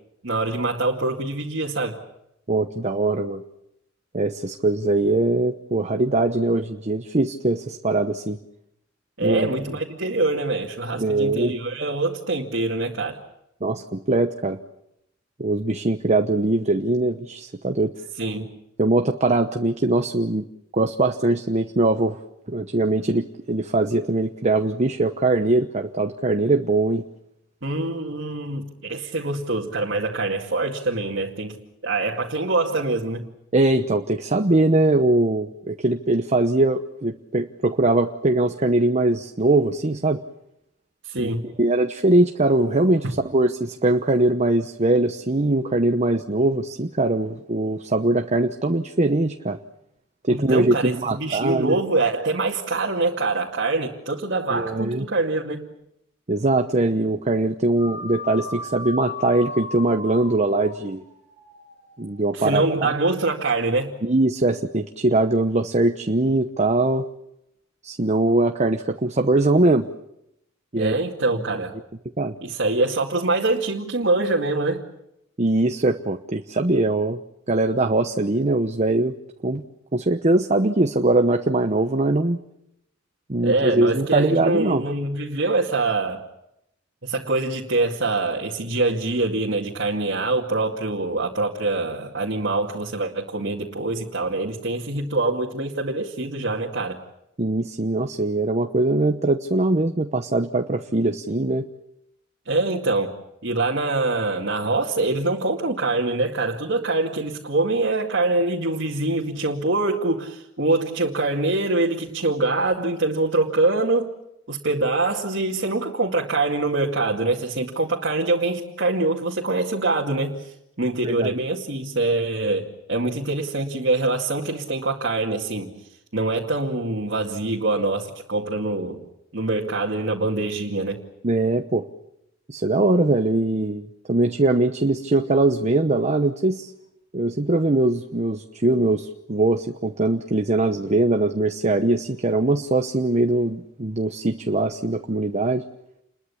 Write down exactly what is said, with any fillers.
Na hora de matar o porco, dividia, sabe? Pô, que da hora, mano. Essas coisas aí é, pô, raridade, né? Hoje em dia é difícil ter essas paradas assim. É muito mais do interior, né, velho? Churrasco de É, interior é outro tempero, né, cara? nossa, completo, cara. Os bichinhos criados livre ali, né? Vixe, você tá doido. Sim. Tem uma outra parada também que, nossa, eu gosto bastante também, que meu avô, antigamente, ele, ele fazia também, ele criava os bichos, é o carneiro, cara. O tal do carneiro é bom, hein? Hum, esse é gostoso, cara, mas a carne é forte também, né? Tem que... Ah, é pra quem gosta mesmo, né? É, então, tem que saber, né? O, é que ele, ele fazia, ele pe- procurava pegar uns carneirinhos mais novos, assim, sabe? E, e Sim. era diferente, cara. o- Realmente o sabor, assim, você pega um carneiro mais velho, assim, e um carneiro mais novo, assim, cara, o, o sabor da carne é totalmente diferente, cara. Tem também o Então, jeito cara, de esses bichinhos matar, né? novos é até mais caro, né, cara? A carne, tanto da vaca quanto do É, carneiro, né? exato, é, e o carneiro tem um detalhe, você tem que saber matar ele, que ele tem uma glândula lá de, de uma parada Senão dá lá. gosto na carne, né? Isso, é, você tem que tirar a glândula certinho e tal, senão a carne fica com saborzão mesmo. E é, É, então, é bem cara, complicado. isso aí é só pros mais antigos que manja mesmo, né? E isso é, pô, tem que saber, é o galera da roça ali, né, os velhos com, com certeza sabe disso. Agora, nós que é mais novo, nós não, muitas É, vezes nós não que tá a gente ligado, não, não. não viveu essa, essa coisa de ter essa, esse dia a dia ali, né? De carnear o próprio, a própria animal que você vai comer depois e tal, né? Eles têm esse ritual muito bem estabelecido já, né, cara? Sim, sim, nossa, e era uma coisa, né, tradicional mesmo, né, passar de pai para filho, assim, né. É, então. E lá na, na roça, eles não compram carne, né, cara? Toda a carne que eles comem é carne ali de um vizinho que tinha um porco, um outro que tinha o carneiro, ele que tinha o gado, então eles vão trocando os pedaços e você nunca compra carne no mercado, né? Você sempre compra carne de alguém que carneou que você conhece o gado, né? No interior é Verdade. bem assim, isso é, é muito interessante ver a relação que eles têm com a carne, assim. Não é tão vazia igual a nossa que compra no, no mercado ali na bandejinha, né? É, pô, isso é da hora, velho. E também antigamente eles tinham aquelas vendas lá, né? Não sei se, eu sempre ouvi meus, meus tios, meus avós, assim, contando que eles iam nas vendas, nas mercearias, assim, que era uma só, assim, no meio do, do sítio lá, assim, da comunidade.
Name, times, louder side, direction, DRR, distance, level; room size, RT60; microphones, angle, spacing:
voice 1, 0.2-2.0 9.2-13.2 18.2-18.5 27.6-31.6 31.8-33.3 41.0-41.5 50.3-55.7 62.3-63.9 70.8-71.7 72.4-74.8 83.4-86.2 87.0-97.0 102.5-103.2 103.4-114.1 114.5-125.7 126.1-129.0 129.3-131.0, right 2 dB, 65° right, -2 dB, 2.3 m, -24 dB
voice 2, 2.5-3.4 4.1-8.4 9.2-9.5 10.9-11.5 13.6-14.6 15.4-17.9 18.8-20.5 20.7-22.2 22.5-27.0 33.5-40.2 41.2-41.3 41.6-43.0 43.3-49.6 50.2-51.8 54.5-55.1 56.3-61.0 62.0-62.9 64.0-67.1 67.8-69.9 70.7-71.0 72.2-72.3 75.4-77.2 77.5-79.1 79.4-79.6 79.9-82.4 83.3-84.8 97.4-101.7 121.0-121.3 131.2-131.9 132.5-136.7 137.1-145.6, right 2 dB, 35° right, 6 dB, 1.0 m, -21 dB
sound 1, 57.8-62.3, left 3 dB, 65° left, 5.1 m, -36 dB
29.0 x 21.5 x 7.2 m, 0.82 s
head